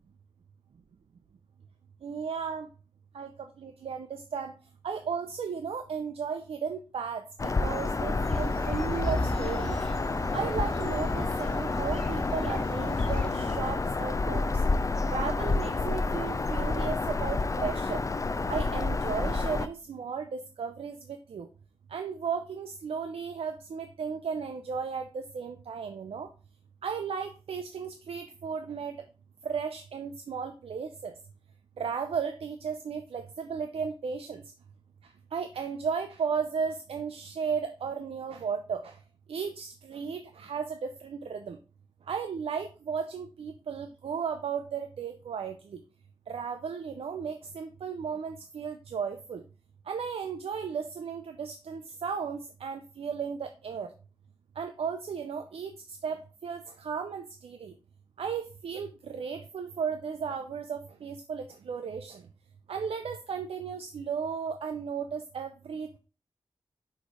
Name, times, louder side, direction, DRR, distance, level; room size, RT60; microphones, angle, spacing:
voice 1, 2.0-2.7 3.1-4.5 4.8-7.3 7.6-9.8 10.3-14.6 15.1-18.0 18.5-21.5 21.9-26.3 26.8-29.0 29.4-31.1 31.8-34.4 35.3-39.0 39.3-41.6 42.1-45.8 46.3-49.4 49.9-53.9 54.6-57.7 58.2-62.2 62.7-66.0, right 6 dB, 90° right, 7 dB, 0.5 m, -35 dB
Bird vocalization bird call bird song, 7.4-19.7, left 3 dB, 35° left, 0.4 m, -29 dB
sound 1, 8.2-13.6, equal, 5° left, 1.4 m, -37 dB
6.3 x 3.2 x 4.8 m, 0.34 s
wide cardioid pair, 75°, 10 cm